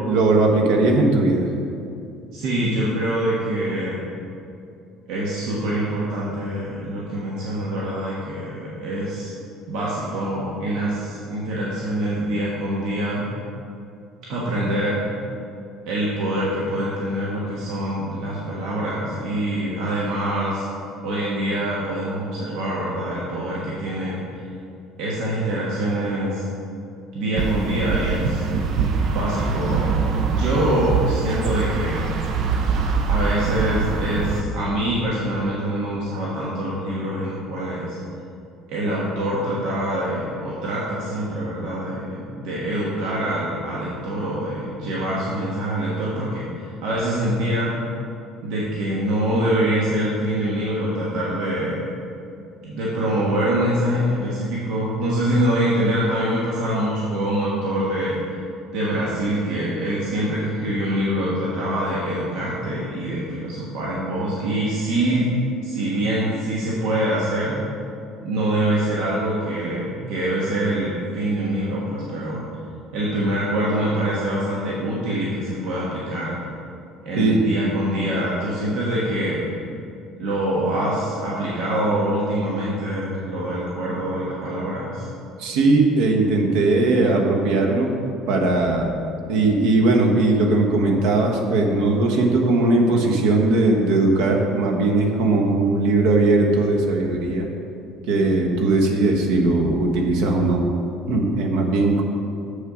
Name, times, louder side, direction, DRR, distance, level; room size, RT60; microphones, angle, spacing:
voice 1, 0.1-1.5 77.1-77.4 85.4-87.9 88.3-89.0 89.3-97.5 98.1-100.7 101.1-102.0, right 2 dB, 85° right, 1 dB, 1.3 m, -19 dB
voice 2, 2.3-4.0 5.1-9.3 9.7-13.3 14.3-15.0 15.9-20.7 21.0-24.2 25.0-26.4 27.1-28.4 29.1-30.0 30.4-32.1 33.1-38.0 38.7-47.7 48.4-51.8 52.6-58.2 58.7-65.3 65.6-67.6 68.2-72.4 72.9-76.4 77.0-79.5 80.2-85.1, right 1 dB, 65° right, -6 dB, 1.4 m, -24 dB
sound 1, 27.3-34.4, right 4 dB, 45° right, 0.6 m, -23 dB
7.3 x 6.7 x 5.0 m, 2.6 s
cardioid pair, 170°, 0 cm